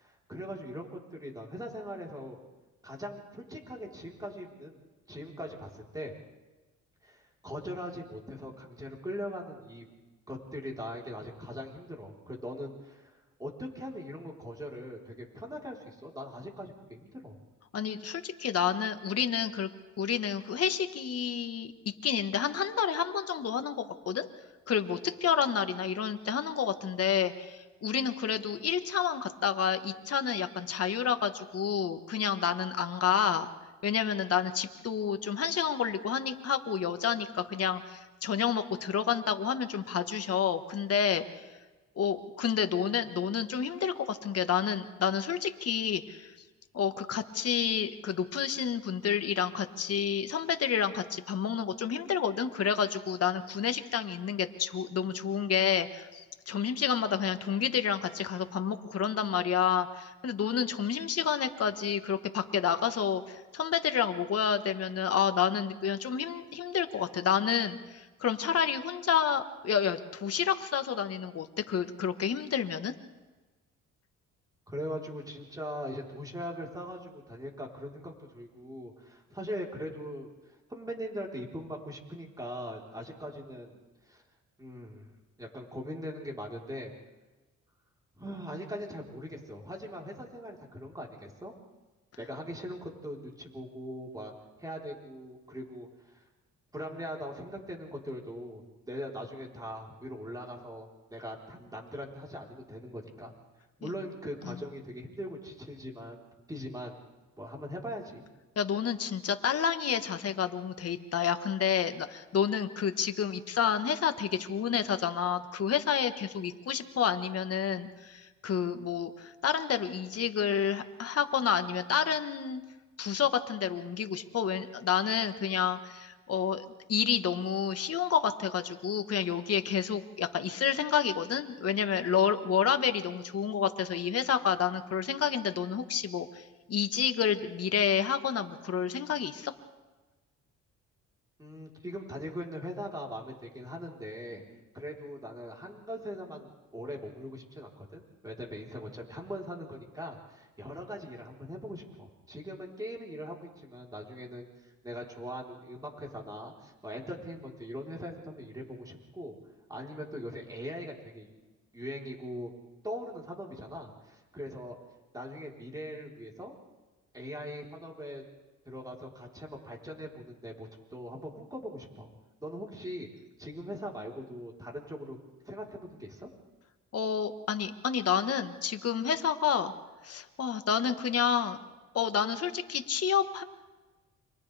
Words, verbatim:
그래가지고 이런 것들이 나 회사 생활에서 가장 솔직하게 지금까지는 지금까지 봤을 때 거절하지 못해서 강제로 끌려가는 이 것들이 나에게 아직 가장 힘들어. 그래 너는 어떻게 하면 이런 거 거절을 되게 편하게 할 수 있어? 난 아직까지 그게 힘들어. 아니, 솔직히 나는, 우리는, 그, 우리는 그 회식이 있긴 있는데, 한, 한 달에 한 번 정도 하는 것 같거든? 그리고 뭐 특별한 날이나 이런 때 하는 것 같은데, 우리는 그래도 일 차만 갔다가 이 차는 약간 자유라 가지고, 그냥 나는 안 가. 왜냐면은 나는 집도 좀 한 시간 걸리고 하니, 하고 여자니까 그냥 저녁 먹고 들어간다고 하면 좀 봐주셔. 근데, 어, 근데 너네, 너는 좀 힘들 것 같은 게 나는, 나는 솔직히, 어, 그 같이, 그 높으신 분들이랑 같이, 선배들이랑 같이 밥 먹는 거 좀 힘들거든? 그래가지고 나는 구내식당이 있는 게 조- 너무 좋은 게 점심시간마다 그냥 동기들이랑 같이 가서 밥 먹고 그런단 말이야. 근데 너는 점심시간에까지 그렇게 밖에 나가서 선배들이랑 먹어야 되면은, 아, 나는 그냥 좀 힘, 힘들 것 같아. 나는, 그럼 차라리 혼자, 야, 야, 도시락 싸서 다니는 거 어때? 그, 그렇게 힘들면은? 그래가지고 진짜 이제 도시락을 싸가지고 다닐까 그런 생각도 들고 사실 그래도 선배님들한테 이쁨 받고 싶으니까 아직까지는 음 약간 고민되는 게 많은데 아, 아직까지는 잘 모르겠어. 하지만 회사 생활이 다 그런 거 아니겠어? 내가 하기 싫은 것도 눈치 보고 막 해야 되고 그리고 불합리하다고 생각되는 것들도 내가 나중에 다 위로 올라가서 내가 남- 남들한테 하지 않아도 되는 거니까. 이- 물론 그 응. 과정이 되게 힘들고 지치지만, 웃기지만, 뭐 한번 해봐야지. 야, 너는 진짜 딸랑이의 자세가 너무 돼 있다. 야, 근데 나- 너는 그 지금 입사한 회사 되게 좋은 회사잖아. 그 회사에 계속 있고 싶어? 아니면은 그 뭐 다른 데로 이직을 하- 하거나 아니면 다른 부서 같은 데로 옮기고 싶어? 왜, 나는 그냥 어, 일이 너무 쉬운 것 같아가지고 그냥 여기에 계속 약간 있을 생각이거든? 왜냐면 러- 워라밸이 너무 좋은 것 같아서 이 회사가 나는 그럴 생각인데 너는 혹시 뭐 이직을 미래에 하거나 뭐 그럴 생각이 있어? 음, 지금 다니고 있는 회사가 마음에 들긴 하는데, 그래도 나는 한 곳에서만 오래 머무르고 싶진 않거든? 왜냐면 인생 어차피 한 번 사는 거니까, 여러 가지 일을 한번 해보고 싶어. 지금은 게임 일을 하고 있지만, 나중에는 내가 좋아하는 음악 회사나, 뭐 엔터테인먼트 이런 회사에서도 한번 일해보고 싶고, 아니면 또 요새 에이아이가 되게 유행이고 떠오르는 산업이잖아. 그래서 나중에 미래를 위해서 에이아이 산업에 들어가서 같이 한번 발전해 보는 내 모습도 한번 꿈꿔보고 싶어. 너는 혹시 지금 회사 말고도 다른 쪽으로 생각해 보는 게 있어? 어, 아니, 아니, 나는 지금 회사가, 와, 나는 그냥, 어, 나는 솔직히 취업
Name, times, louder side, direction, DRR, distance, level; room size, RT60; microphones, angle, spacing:
voice 1, 0.0-2.4 2.8-4.8 5.1-6.2 7.0-9.9 10.3-17.4 74.7-83.8 84.1-84.2 84.6-85.1 85.4-86.9 88.2-91.5 92.2-96.2 96.7-103.3 103.8-107.0 107.4-108.3 141.4-144.4 144.7-159.4 159.7-161.4 161.7-162.5 162.8-164.8 165.1-166.5 167.1-168.2 168.7-172.1 172.4-173.1 173.4-175.2 175.4-176.3, equal, 10° right, -1 dB, 3.9 m, -41 dB
voice 2, 17.7-19.7 20.0-21.7 22.0-24.3 24.7-33.5 33.8-41.5 42.0-46.3 46.7-72.9 103.8-103.9 104.4-104.6 108.6-122.6 123.0-126.6 126.9-139.5 176.9-179.7 180.0-181.6 181.9-183.4, left 8 dB, 55° left, 9 dB, 1.4 m, -29 dB
30.0 x 26.0 x 3.4 m, 1.2 s
cardioid pair, 90°, 30 cm